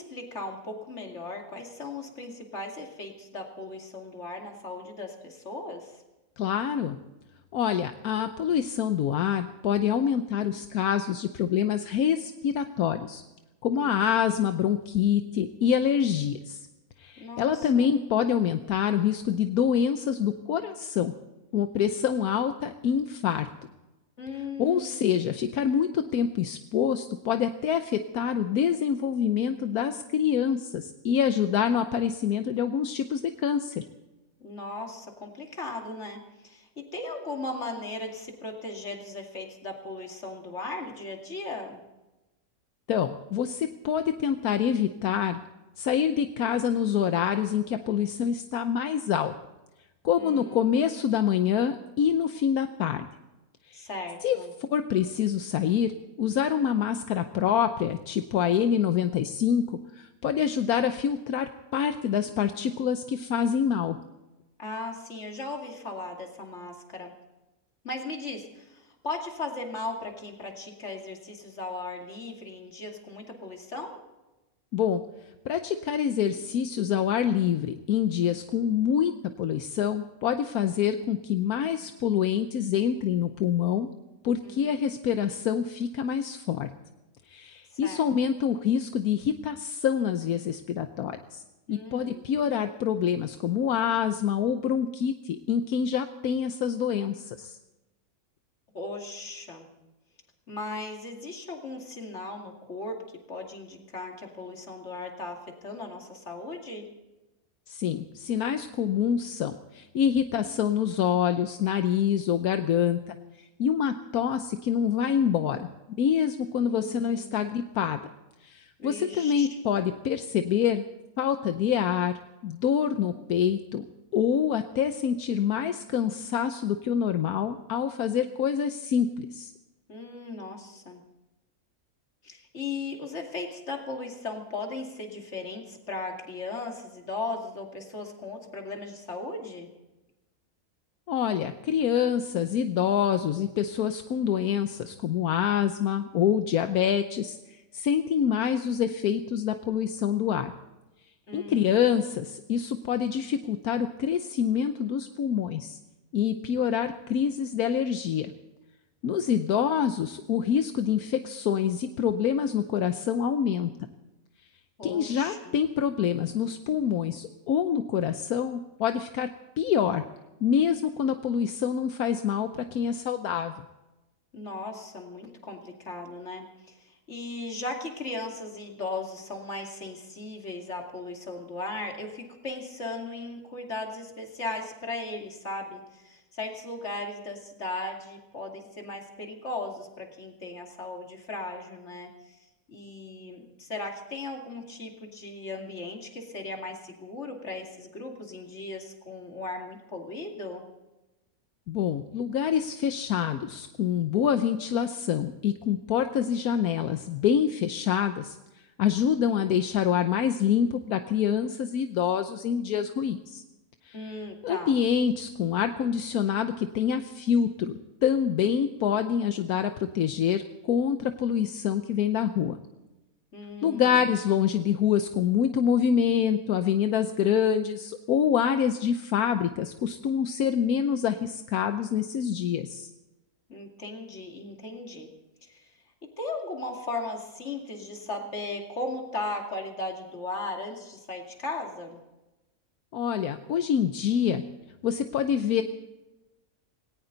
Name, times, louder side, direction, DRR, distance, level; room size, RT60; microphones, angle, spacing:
voice 1, 0.0-6.0 13.8-13.9 17.2-18.0 24.2-24.9 34.4-36.2 36.4-41.8 50.2-50.8 53.7-54.5 64.6-67.2 67.8-74.0 84.4-84.7 87.7-88.1 91.7-92.3 98.7-99.7 100.5-103.0 103.3-106.9 116.6-117.6 118.8-119.5 129.9-131.0 132.2-139.7 151.3-151.9 164.8-165.6 174.3-192.4 192.7-200.6 213.9-214.8 223.3-224.0 233.5-235.1 235.4-235.7 236.2-242.0, left 2 dB, 50° left, 2 dB, 2.7 m, -37 dB
voice 2, 6.4-7.0 7.5-13.2 13.6-16.7 17.0-21.1 21.5-23.5 24.6-33.8 42.9-45.4 45.8-49.3 50.0-53.1 53.7-53.9 54.2-54.4 54.7-55.9 56.2-59.6 59.9-64.0 74.7-75.0 75.4-79.1 79.4-83.9 84.2-86.7 87.3-91.4 91.7-97.6 107.7-113.2 113.6-115.7 116.0-118.0 118.4-120.8 121.2-122.1 122.4-123.8 124.1-129.5 141.1-147.4 147.7-150.5 151.3-155.8 156.1-158.3 159.0-163.7 164.8-169.3 169.6-170.0 170.4-173.5 201.7-208.4 208.8-213.4 213.8-214.0 214.4-222.6 223.6-232.9 242.9-244.4 244.8-245.6, left 8 dB, 80° left, 8 dB, 1.3 m, -26 dB
19.0 x 18.5 x 4.0 m, 1.0 s
omnidirectional pair, 1.6 m